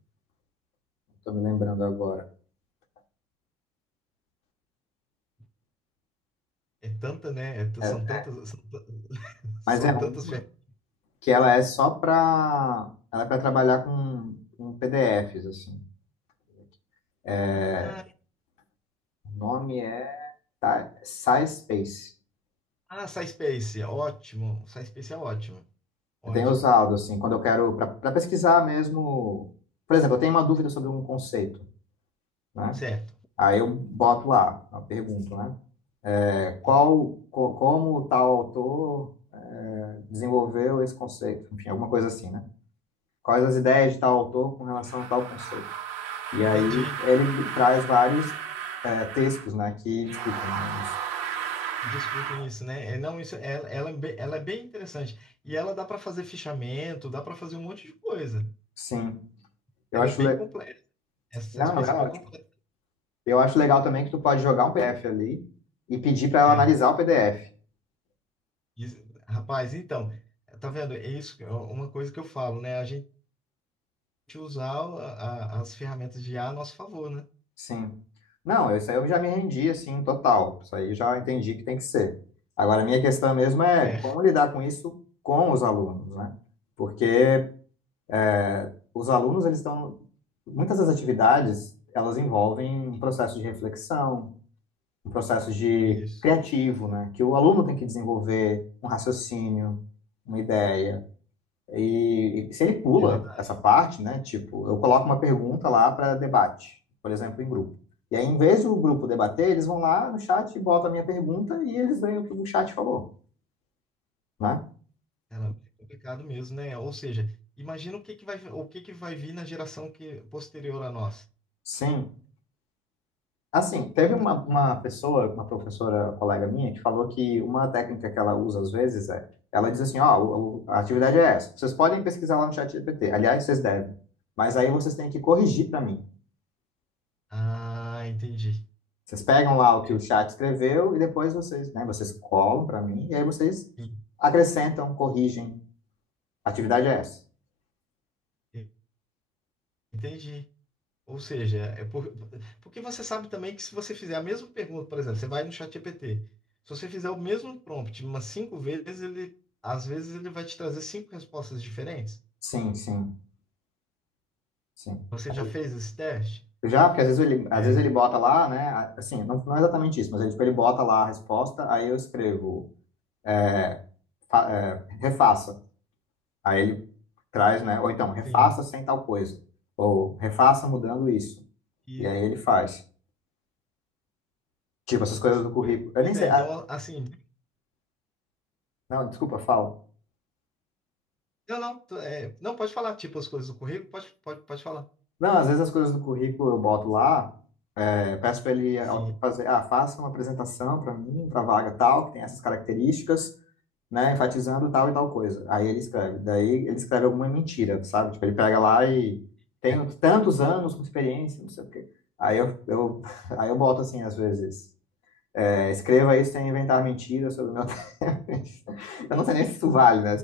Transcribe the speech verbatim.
Tô me lembrando agora. É tanta, né? É, são É, tantas, são, mas é são tantas. que ela é só para ela é para trabalhar com, com P D Fs assim. É, Ah, o nome é tá, SciSpace. ah, SciSpace, ótimo. SciSpace é ótimo. Eu tenho Ótimo. usado assim quando eu quero para pesquisar mesmo. Por exemplo, eu tenho uma dúvida sobre um conceito, né? Certo. Aí eu boto lá a pergunta, né? É, qual, co- como tal autor é, desenvolveu esse conceito? Enfim, alguma coisa assim, né? Quais as ideias de tal autor com relação a tal conceito? E aí Entendi. ele traz vários é, textos, né, que discutem isso. Discutem isso, né? É, não, isso, ela, ela, é bem- ela é bem interessante. E ela dá para fazer fichamento, dá para fazer um monte de coisa. Sim, eu Ela é acho, bem le... completa. Essa não, não, SciSpace é bem é ótimo. completa. Eu acho legal também que tu pode jogar um P D F ali e pedir para ela É. analisar o P D F. Isso- rapaz, então, tá vendo? É isso, é uma coisa que eu falo, né? A gente usar a- a- as ferramentas de I A a nosso favor, né? Sim. Não, isso aí eu já me rendi, assim, total. Isso aí já entendi que tem que ser. Agora, a minha questão mesmo é É. como lidar com isso com os alunos, né? Porque é, os alunos, eles estão... Muitas das atividades, elas envolvem um processo de reflexão, um processo de Isso. criativo, né? Que o aluno tem que desenvolver um raciocínio, uma ideia. E, e se ele É pula verdade. essa parte, né? Tipo, eu coloco uma pergunta lá para debate, por exemplo, em grupo. E aí, em vez do grupo debater, eles vão lá no chat, botam a minha pergunta e eles veem o que o chat falou, né? Ela é complicado mesmo, né? Ou seja, imagina o que que vai, o que que vai vir na geração que posterior a nós. Sim. Assim, teve uma, uma pessoa, uma professora, colega minha, que falou que uma técnica que ela usa às vezes é, ela diz assim, ó, o- o- a atividade é essa. Vocês podem pesquisar lá no chat G P T. Aliás, vocês devem. Mas aí vocês têm que corrigir para mim. Ah, entendi. Vocês pegam lá o que o chat escreveu e depois vocês, né, vocês colam para mim e aí vocês Sim. acrescentam, corrigem. A atividade é essa. Entendi. Ou seja, é por, porque você sabe também que se você fizer a mesma pergunta, por exemplo, você vai no chat G P T, se você fizer o mesmo prompt umas cinco vezes, ele, às vezes ele vai te trazer cinco respostas diferentes. Sim, sim, sim. Você já fez esse teste? Já, porque às vezes ele, às vezes É. ele bota lá, né, assim, não, não é exatamente isso, mas ele, tipo, ele bota lá a resposta, aí eu escrevo, é, fa- é, refaça. Aí ele traz, né, ou então, Sim. refaça sem tal coisa, ou refaça mudando isso. E E aí ele faz. Tipo, essas coisas do currículo. Eu nem pois sei, é, ah, então assim, não, desculpa, fala. não, não, tu- é, não pode falar, tipo as coisas do currículo, pode, pode, pode falar. Não, às vezes as coisas do currículo eu boto lá, é, peço para ele Sim. fazer, ah, faça uma apresentação para mim, para vaga tal, que tem essas características, né, enfatizando tal e tal coisa. Aí ele escreve. Daí ele escreve alguma mentira, sabe? Tipo, ele pega lá e tenho tantos anos com experiência, não sei o quê. Aí eu, eu, aí eu boto assim, às vezes, é, escreva isso sem inventar mentiras sobre o meu tempo. Eu não sei nem se isso vale, né?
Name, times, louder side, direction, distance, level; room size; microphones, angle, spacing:
voice 1, 1.3-2.2 7.8-8.2 9.7-10.0 11.2-12.9 13.1-15.8 17.2-17.9 19.3-20.3 20.6-22.1 26.3-29.4 29.9-31.5 32.5-32.8 33.4-35.5 36.0-39.1 39.3-42.4 43.2-45.6 46.3-48.3 48.8-50.8 58.8-59.2 59.9-60.3 61.5-62.1 63.3-65.4 65.9-67.4 77.6-77.9 78.4-82.1 82.6-84.9 85.2-86.3 86.8-87.4 88.1-88.7 88.9-89.9 90.5-91.6 91.9-94.3 95.0-99.8 100.3-101.0 101.7-106.7 107.0-107.7 108.1-113.0 114.4-114.6 121.7-122.0 123.5-129.2 129.5-133.9 134.4-136.0 139.1-143.6 144.2-145.6 146.4-147.1 162.4-163.1 164.9-165.0 165.4-165.5 166.6-172.6 173.2-173.8 174.3-175.5 176.4-176.8 177.3-179.4 179.8-181.3 182.0-182.8 184.9-186.5 188.9-189.7 195.2-197.3 197.8-203.3 203.9-209.2 209.6-211.8 212.2-214.5 215.3-218.4 218.7-220.2, left 5 dB, 75° left, 1.4 m, -24 dB
voice 2, 6.8-10.4 17.5-18.0 22.9-25.6 26.2-26.7 32.7-33.1 36.7-36.8 46.4-47.0 51.8-58.5 59.9-60.7 61.3-62.2 66.4-66.7 68.8-70.2 70.5-73.0 74.3-77.3 83.8-84.1 88.2-88.3 95.8-96.2 103.0-103.4 115.3-115.6 115.9-121.2 137.3-138.7 139.9-140.0 143.8-143.9 148.5-148.7 149.9-150.5 151.1-156.2 156.7-159.3 159.6-162.2 165.1-166.4 167.5-168.0 178.2-178.5 181.9-182.1 185.6-187.2 191.5-194.9 198.8-199.2, equal, 5° left, 0.6 m, -34 dB
sound 1, 44.8-49.5 50.0-52.5, right 9 dB, 85° right, 1.0 m, -34 dB
11.5 x 4.9 x 2.6 m
cardioid pair, 115°, 12 cm